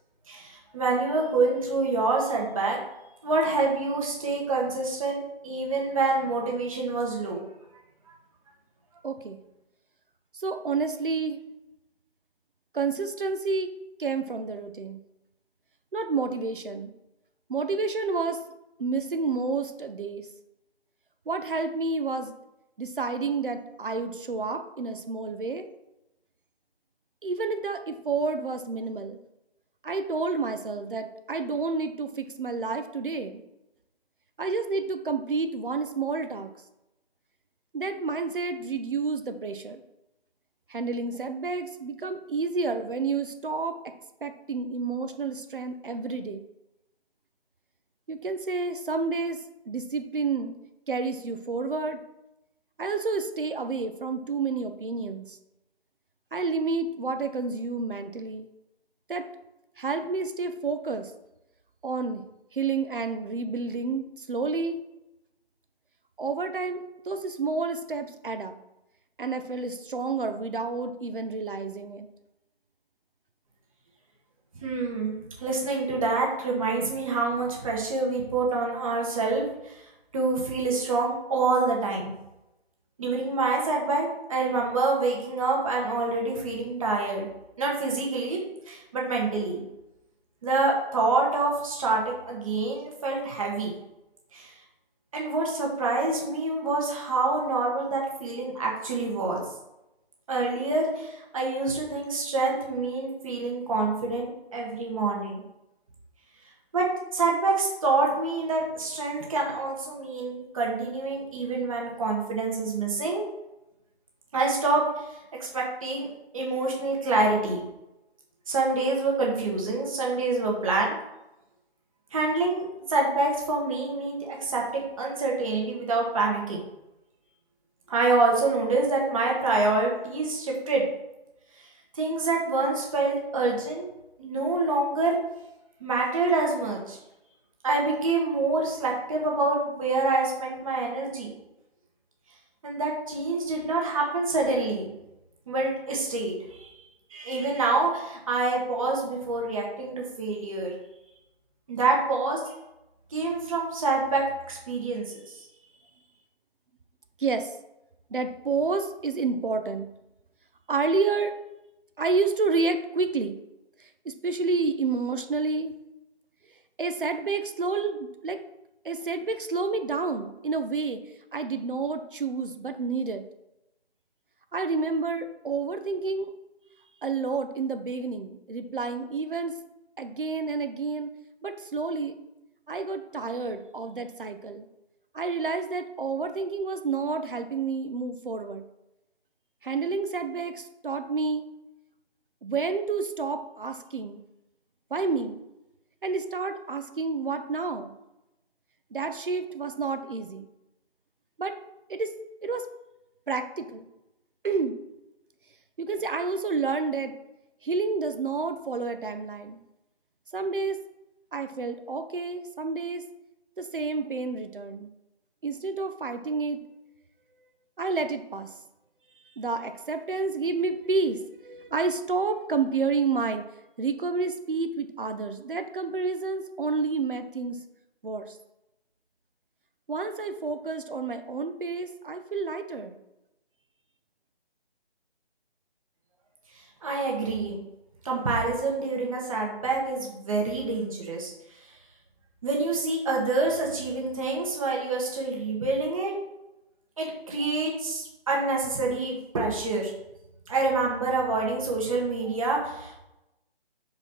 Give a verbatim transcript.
When you were going through your setback, what helped you stay consistent even when motivation was low? Okay. So honestly, consistency came from the routine, not motivation. Motivation was missing most days. What helped me was deciding that I would show up in a small way, even if the effort was minimal. I told myself that I don't need to fix my life today. I just need to complete one small task. That mindset reduced the pressure. Handling setbacks become easier when you stop expecting emotional strength every day. You can say some days discipline carries you forward. I also stay away from too many opinions. I limit what I consume mentally. That help me stay focused on healing and rebuilding slowly. Over time, those small steps add up, and I felt stronger without even realizing it. Hmm. Listening to that reminds me how much pressure we put on ourselves to feel strong all the time. During my setback, I remember waking up and already feeling tired. Not physically, but mentally. The thought of starting again felt heavy. And what surprised me was how normal that feeling actually was. Earlier, I used to think strength meant feeling confident every morning. But setbacks taught me that strength can also mean continuing even when confidence is missing. I stopped expecting emotional clarity. Some days were confusing, some days were bland. Handling setbacks for me meant accepting uncertainty without panicking. I also noticed that my priorities shifted. Things that once felt urgent no longer mattered as much. I became more selective about where I spent my energy. And that change did not happen suddenly, but it stayed. Even now, I pause before reacting to failure. That pause came from setback experiences. Yes, that pause is important. Earlier, I used to react quickly, especially emotionally. A setback slow like a setback slow me down in a way I did not choose but needed. I remember overthinking a lot in the beginning, replying events again and again, but slowly I got tired of that cycle. I realized that overthinking was not helping me move forward. Handling setbacks taught me when to stop asking, why me? And start asking, what now? That shift was not easy, but it is it was practical. You can say I also learned that healing does not follow a timeline. Some days I felt okay, some days the same pain returned. Instead of fighting it, I let it pass. The acceptance gave me peace. I stopped comparing my recovery speed with others. That comparisons only made things worse. Once I focused on my own pace, I feel lighter. I agree. Comparison during a setback is very dangerous. When you see others achieving things while you are still rebuilding it, it creates unnecessary pressure. I remember avoiding social media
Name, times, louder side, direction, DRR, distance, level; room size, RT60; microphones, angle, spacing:
voice 1, 0.3-2.8 3.2-7.4 74.6-79.8 80.1-82.1 83.0-87.2 87.6-88.4 88.7-89.6 90.4-93.7 94.3-94.5 95.1-99.4 100.3-105.4 106.7-106.9 107.1-113.2 114.3-115.0 115.4-116.1 116.3-117.6 118.5-120.9 122.1-126.6 127.9-130.8 131.9-133.9 134.2-135.2 135.8-137.0 137.6-141.3 142.6-144.9 145.5-146.7 147.1-150.7 151.7-152.5 153.1-155.5 236.8-237.6 238.0-241.3 242.4-246.1 247.0-249.9 250.5-253.0, right 3 dB, 30° right, -1 dB, 1.7 m, -27 dB
voice 2, 9.0-9.4 10.3-11.4 12.7-13.7 14.0-15.0 15.9-16.9 17.5-18.4 18.8-20.3 21.3-22.4 22.8-25.7 27.2-29.2 29.8-33.4 34.4-36.5 37.7-39.8 40.7-43.9 44.2-46.4 48.1-49.4 49.7-50.6 50.9-52.0 52.8-55.4 56.3-58.5 59.1-59.3 59.8-61.1 61.8-62.2 62.5-64.8 66.2-68.6 69.2-72.1 157.2-157.6 158.1-159.9 160.7-161.4 162.0-163.4 163.8-165.7 166.8-168.4 168.8-171.0 171.3-173.2 174.5-176.3 177.0-179.6 180.0-181.1 181.4-182.2 182.7-184.7 185.1-188.6 189.6-191.5 192.4-194.2 194.9-195.4 196.0-197.9 198.9-200.5 201.4-201.6 201.9-202.1 202.4-202.7 203.3-203.9 204.4-204.8 205.8-207.2 207.6-209.6 210.3-210.8 211.3-213.0 213.6-214.9 215.4-216.6 217.8-218.5 219.4-223.4 223.8-227.6 228.0-228.4 229.9-233.0, right 4 dB, 55° right, 8 dB, 0.8 m, -29 dB
6.1 x 4.9 x 4.3 m, 0.91 s
figure-of-eight pair, 155°, 32 cm